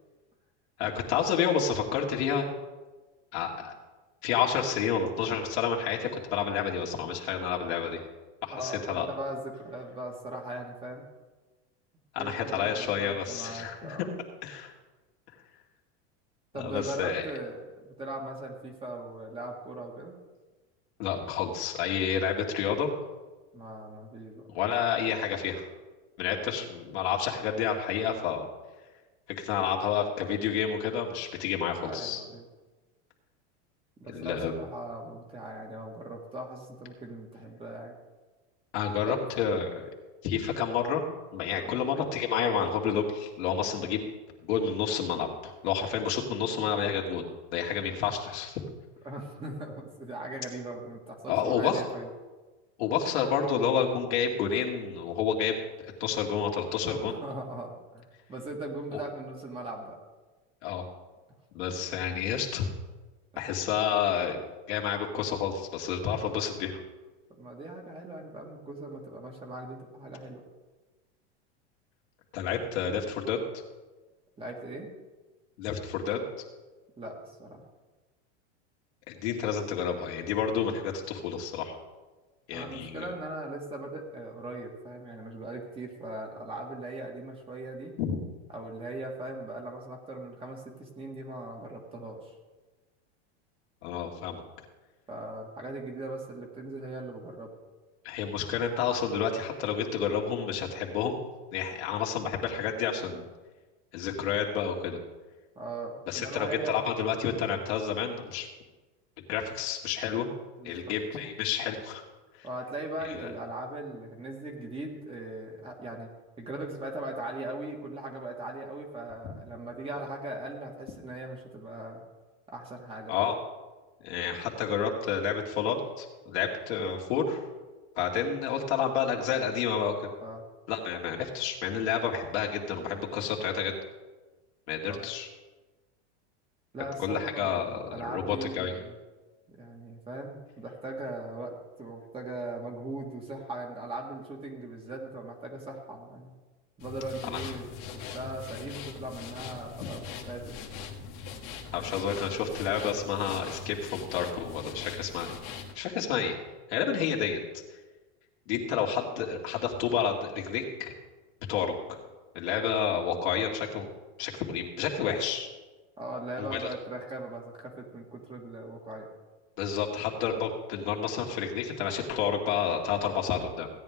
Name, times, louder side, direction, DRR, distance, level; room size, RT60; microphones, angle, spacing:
voice 1, 0.8-2.5 3.3-3.7 4.2-8.0 8.4-9.1 12.1-14.0 14.4-14.7 16.6-17.3 21.0-23.0 24.5-25.7 26.2-28.5 29.4-32.2 34.1-34.5 38.7-39.7 40.2-41.0 41.3-44.0 44.4-47.2 47.5-48.6 51.3-51.8 52.8-57.1 58.9-59.0 60.6-60.8 61.5-62.7 63.4-64.4 64.7-66.8 72.3-73.4 75.6-76.3 79.1-81.8 82.5-83.1 88.0-88.2 93.8-94.4 98.0-101.2 101.5-103.2 103.9-105.0 106.1-108.5 109.3-110.3 110.6-112.0 112.4-112.5 113.0-113.3 123.1-123.3 124.0-127.4 128.0-130.1 130.7-133.7 134.7-135.3 137.0-138.7 147.3-147.5 151.7-155.3 155.7-156.4 156.7-157.4 158.5-160.9 161.5-161.7 162.3-163.9 164.2-165.5 166.4-166.7 169.6-173.7, left 7 dB, 75° left, -1 dB, 2.3 m, -30 dB
voice 2, 8.5-11.0 12.2-14.1 16.5-17.7 18.0-20.2 23.5-24.4 26.5-26.6 31.8-32.4 34.0-38.0 39.0-39.5 41.6-41.8 49.0-52.1 56.9-60.0 63.3-63.4 67.4-70.4 74.4-74.9 77.0-77.6 82.5-87.9 88.5-92.3 95.1-97.5 105.6-106.8 110.6-110.9 112.4-116.1 116.4-122.0 122.5-123.3 130.2-130.4 134.9-135.1 136.7-138.9 139.5-146.3 146.8-150.7 166.0-169.1, right 2 dB, 15° right, 1 dB, 1.8 m, -39 dB
sound 1, 146.8-155.7, left 6 dB, 50° left, 1.6 m, -42 dB
16.5 x 9.9 x 3.6 m, 1.2 s
supercardioid pair, 150°, 34 cm